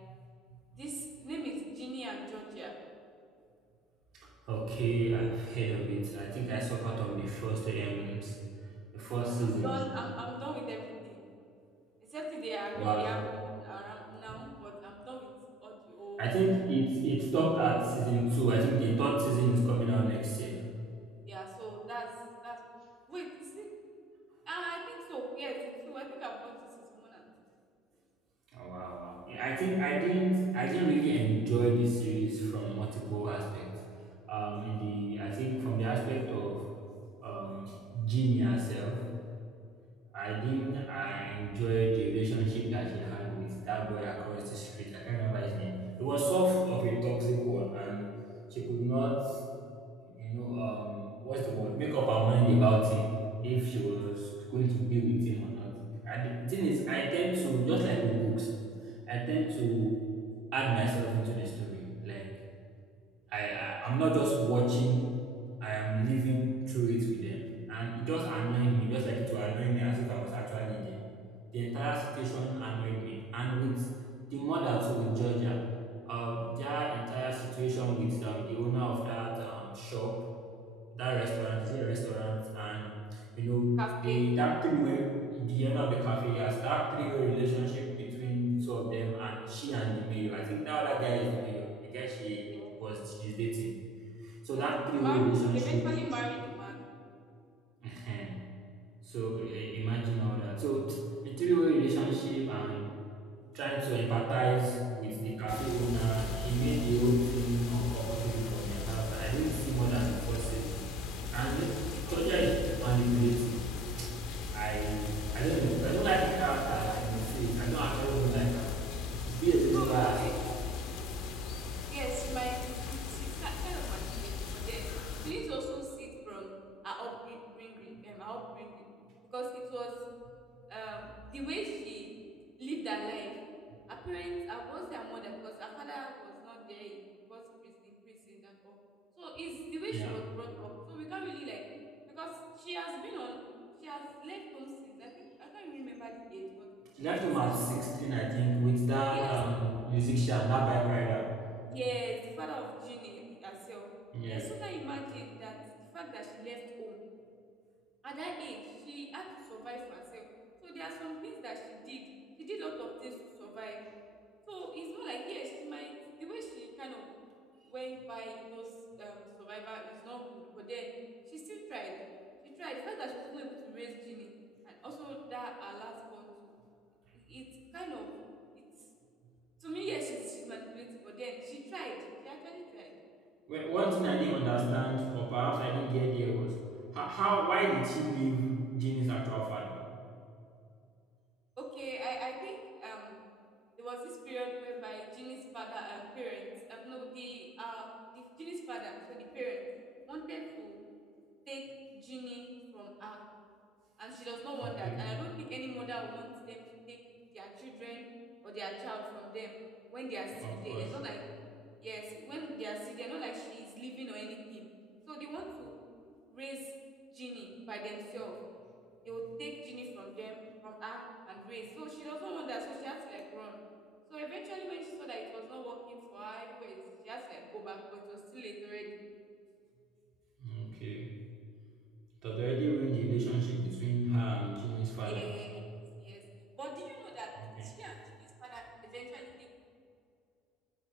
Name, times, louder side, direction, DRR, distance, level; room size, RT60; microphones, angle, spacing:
voice 1, 0.7-2.7 6.9-7.2 9.2-11.2 12.0-15.3 15.6-16.3 21.3-22.1 22.4-22.6 23.1-23.7 24.5-26.6 26.9-27.3 44.3-44.4 76.4-76.6 81.0-81.3 83.8-84.3 92.4-92.8 94.5-96.8 104.9-105.0 106.6-106.7 111.4-112.3 119.7-120.6 121.9-124.9 125.2-126.5 126.8-128.9 129.3-130.0 130.7-132.1 132.6-133.4 133.9-138.8 139.2-141.6 142.1-142.3 142.6-143.4 143.8-146.7 147.4-148.0 149.1-149.6 151.6-153.9 154.3-155.6 155.9-157.0 158.0-160.3 160.6-162.0 162.4-163.8 164.5-167.1 167.6-168.7 169.0-170.9 171.3-171.9 172.6-174.3 174.6-176.5 177.1-177.5 177.7-178.1 179.6-182.0 182.2-182.9 191.6-193.2 193.8-199.6 200.1-200.8 201.5-201.6 201.9-203.2 204.0-207.0 207.3-208.0 208.4-209.6 209.9-211.2 211.8-214.6 215.1-215.7 216.3-216.6 217.1-218.3 219.0-223.6 224.1-228.9 235.0-235.7 236.0-236.2 236.5-237.3 237.6-239.5, right 2 dB, 25° right, -1 dB, 3.3 m, -42 dB
voice 2, 4.5-8.4 8.9-9.7 12.8-13.1 14.2-14.4 16.2-20.7 28.5-33.8 34.3-36.6 37.2-39.0 40.1-48.1 48.5-49.4 50.2-53.1 53.4-55.7 56.0-58.5 58.8-60.0 60.5-62.3 63.3-65.1 65.6-71.0 71.5-73.9 74.3-75.6 76.1-80.3 80.9-83.8 84.0-92.5 92.8-93.8 94.2-95.8 97.8-98.5 99.0-102.9 103.5-110.9 111.3-111.7 112.1-113.6 114.0-114.1 114.5-118.7 119.1-120.2 139.9-140.2 146.9-151.4 154.1-154.4 183.5-186.6 186.9-189.8 204.6-205.1 210.4-210.9 230.4-231.2 232.2-235.3 237.4-237.7, right 3 dB, 55° right, -2 dB, 2.4 m, -31 dB
sound 1, 105.5-125.3, left 4 dB, 75° left, 1.8 m, -38 dB
23.5 x 7.8 x 5.4 m, 2.4 s
cardioid pair, 140°, 0 cm